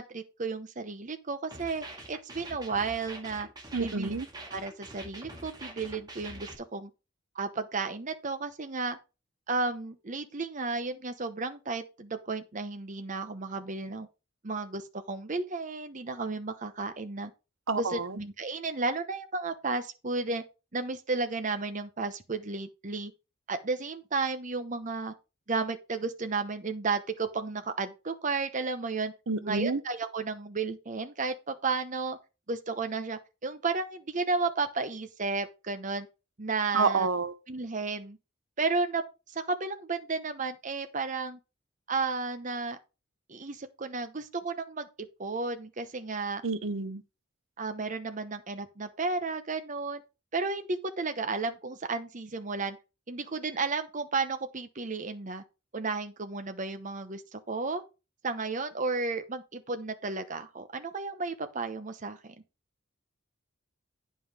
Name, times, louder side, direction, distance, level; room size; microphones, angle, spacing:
voice 1, 0.0-3.5 3.8-4.2 4.5-6.9 7.3-9.0 9.5-14.1 14.4-14.8 15.1-17.3 17.8-20.4 20.7-23.1 23.5-25.1 25.5-29.1 29.4-32.2 32.5-36.1 36.4-37.1 37.5-38.2 38.6-39.0 39.3-41.4 41.9-42.8 43.3-46.4 47.6-50.0 50.3-52.8 53.1-55.4 55.7-57.8 58.2-62.3, right 3 dB, 40° right, 0.9 m, -33 dB
sound 1, 1.5-6.6, right 1 dB, 20° right, 1.9 m, -45 dB
voice 2, 3.7-4.3 17.7-18.2 29.3-29.8 36.7-37.3 46.4-47.0, right 4 dB, 80° right, 0.9 m, -29 dB
9.3 x 5.6 x 4.7 m
head